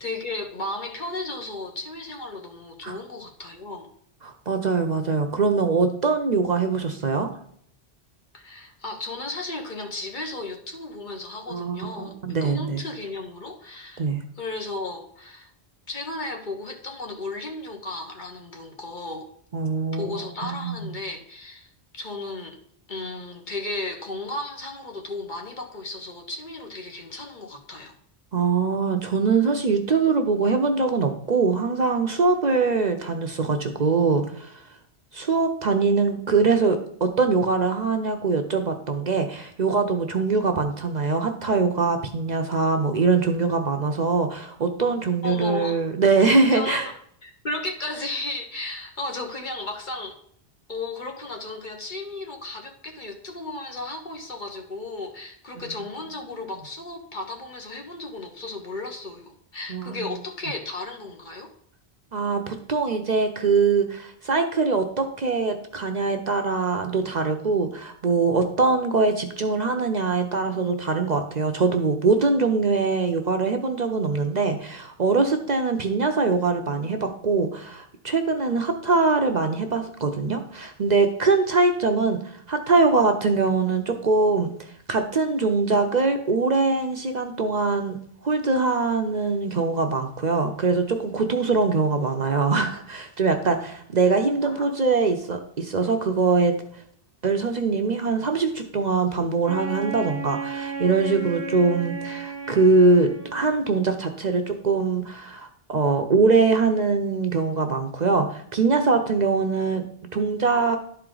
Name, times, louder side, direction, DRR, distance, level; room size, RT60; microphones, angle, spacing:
voice 1, 0.0-3.9 8.3-14.1 14.3-15.5 15.9-19.3 19.9-21.7 21.9-22.6 22.9-27.9 45.2-45.8 46.5-50.2 50.7-61.5 94.4-94.7, left 2 dB, 50° left, 3 dB, 1.3 m, -34 dB
voice 2, 4.2-7.3 11.5-12.8 14.0-14.2 19.5-20.2 20.5-20.9 28.3-34.6 35.1-46.9 59.7-60.1 62.1-88.0 88.2-96.5 97.2-109.8 110.1-110.8, right 4 dB, 50° right, 5 dB, 0.7 m, -23 dB
Wind instrument woodwind instrument, 99.4-103.8, right 4 dB, 30° left, 2.1 m, -34 dB
11.5 x 4.5 x 3.8 m, 0.65 s
omnidirectional pair, 1.1 m